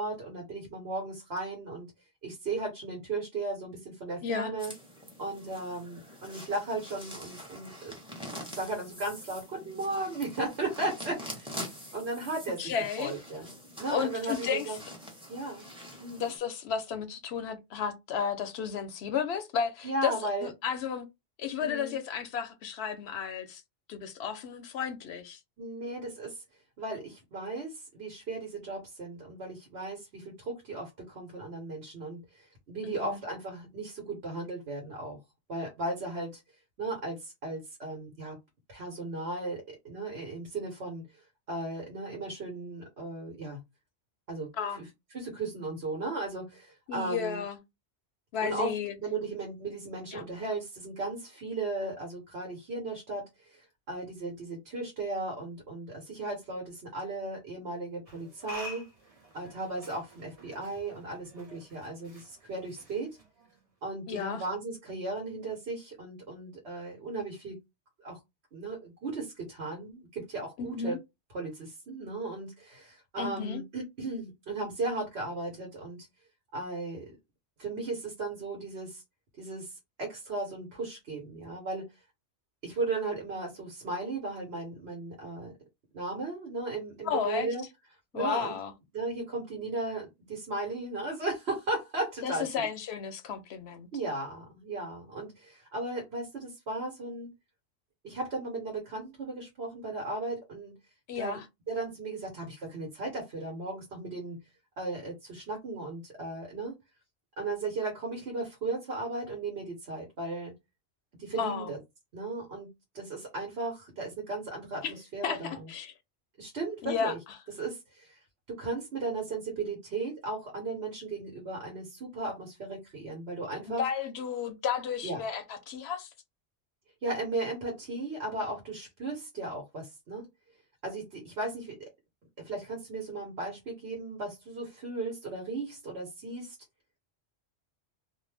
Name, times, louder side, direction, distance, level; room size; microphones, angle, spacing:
voice 1, 0.0-1.9 2.2-4.7 5.2-8.0 8.5-12.7 13.0-13.5 13.8-14.8 15.3-15.6 16.0-16.3 19.8-20.5 21.6-21.9 25.6-26.4 26.8-35.2 35.5-36.4 36.8-38.4 38.7-41.0 41.5-43.6 44.3-44.5 44.8-44.9 45.1-47.4 48.4-48.7 49.0-58.8 59.3-63.1 63.8-67.6 68.0-68.2 68.5-71.0 71.3-76.1 76.5-77.2 77.6-79.0 79.4-79.7 80.0-81.8 82.6-85.5 85.9-87.6 88.1-88.5 88.9-92.6 93.9-97.3 98.0-100.7 101.1-101.4 101.7-104.4 104.8-106.7 107.4-110.5 111.2-111.8 112.1-112.7 112.9-115.7 116.4-117.2 117.6-118.2 118.5-123.8 125.0-125.2 127.0-130.3 130.8-131.9 132.4-136.6, right 2 dB, 75° right, 1.2 m, -36 dB
sound 1, 4.6-16.4, equal, 5° right, 0.8 m, -45 dB
voice 2, 12.6-13.1 13.9-14.6 16.2-20.1 20.4-21.1 21.4-23.6 23.9-25.4 32.8-33.2 44.6-44.8 46.9-47.6 48.3-48.9 50.1-50.3 64.1-64.4 70.6-71.0 73.2-73.6 87.0-87.5 88.1-88.7 92.2-93.9 101.1-101.4 111.4-111.7 114.8-114.9 115.2-115.9 116.8-117.1 123.7-126.1, left 7 dB, 80° left, 0.8 m, -33 dB
sound 2, 58.1-63.7, left 1 dB, 35° right, 1.1 m, -48 dB
2.6 x 2.2 x 3.2 m
omnidirectional pair, 1.1 m